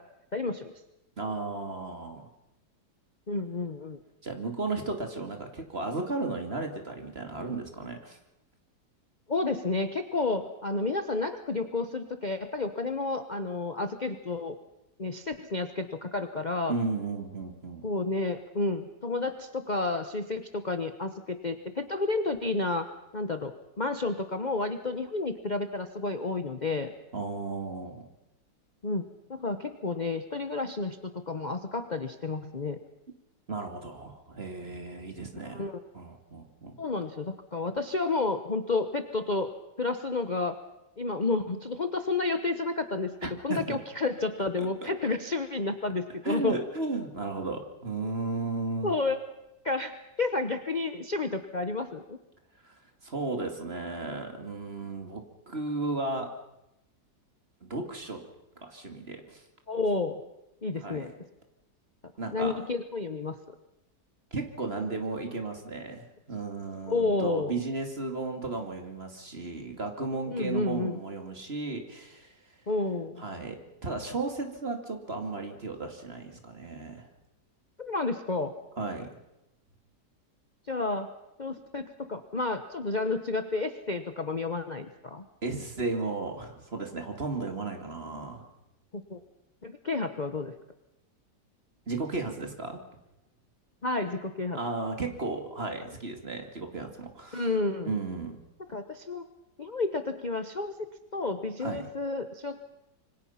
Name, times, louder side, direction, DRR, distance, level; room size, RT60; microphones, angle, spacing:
voice 1, 0.3-0.7 3.3-4.0 9.3-14.5 15.0-16.7 17.8-22.9 23.1-26.9 28.8-29.0 29.3-32.8 35.4-35.8 36.8-40.5 41.0-43.1 43.4-46.6 48.8-49.2 49.6-52.2 59.7-60.2 60.6-61.1 62.3-63.4 66.9-67.5 70.3-71.0 72.7-73.2 77.8-78.5 80.7-81.1 81.4-85.2 88.9-89.2 89.6-90.5 93.8-94.6 97.3-97.9 98.7-99.2 99.6-100.7 101.1-102.7, left 3 dB, 30° left, 8 dB, 1.0 m, -31 dB
voice 2, 1.2-2.3 4.2-8.2 16.7-17.9 27.1-28.0 33.5-35.7 35.9-36.8 43.2-43.8 44.6-44.9 46.2-48.9 52.6-52.7 53.0-56.4 57.6-58.2 58.6-59.4 60.8-61.1 62.2-62.6 64.3-72.3 73.2-77.1 78.8-79.1 85.4-88.5 91.9-92.8 94.5-97.5 97.9-98.4 101.6-101.9, right 3 dB, 35° right, 5 dB, 2.7 m, -34 dB
26.5 x 24.5 x 5.8 m, 0.89 s
omnidirectional pair, 1.8 m